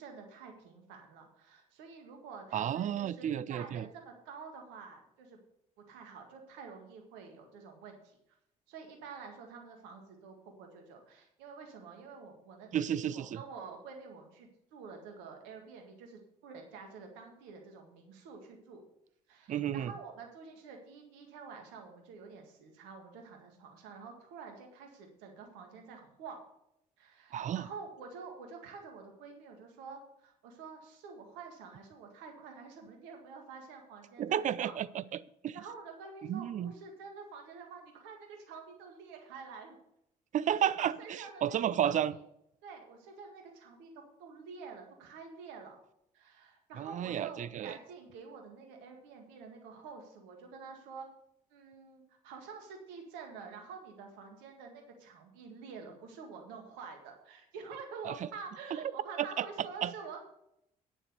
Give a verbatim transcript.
挣的太频繁了，所以如果他们就啊，对是呀对呀对呀，盖的这么高的话，就是不太好，就太容易会有这种问题。所以一般来说，他们的房子都破破旧旧。因为为什么？因为我我那是是是是是，我跟我闺蜜我们去住了这个 Airbnb，就是住人家这个当地的这种民宿去住。然后嗯哼哼，我们住进去的第一第一天晚上，我们就有点时差，我们就躺在床上，然后突然间开始整个房间在晃。然啊，后我就我就看着我的闺蜜，我就说我说是我幻想还是我太困还是什么？你有没有发现房间在晃？然后我的闺蜜说不嗯，是，真的房间在晃，你看那个墙壁都裂开来了，就是我睡觉的哦，这那个么夸张，墙壁，对，我睡觉的那个墙壁都都裂了，都开裂了。然后我妈呀，这个就赶紧给我的那个 Airbnb 的那个 host，我就跟他说，嗯，好像是地震了，然后你的房间的那个墙壁裂了，不是我弄坏的，因为我怕我怕他会说是我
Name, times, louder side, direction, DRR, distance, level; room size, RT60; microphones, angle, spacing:
voice 1, 0.0-5.4 5.9-8.2 8.7-12.7 13.0-18.8 19.3-26.4 27.0-34.7 35.5-39.8 40.5-42.0 42.6-45.8 46.1-51.1 51.5-60.2, right 5 dB, 65° right, 3 dB, 1.9 m, -48 dB
voice 2, 2.5-3.9 12.7-13.4 19.5-19.9 27.3-27.7 34.2-35.6 36.2-36.7 40.3-42.2 46.8-47.8 58.1-58.3 58.7-58.8 59.2-59.5 59.8-59.9, right 10 dB, 40° right, 17 dB, 0.5 m, -32 dB
9.3 x 7.3 x 6.7 m, 0.79 s
figure-of-eight pair, 45°, 20 cm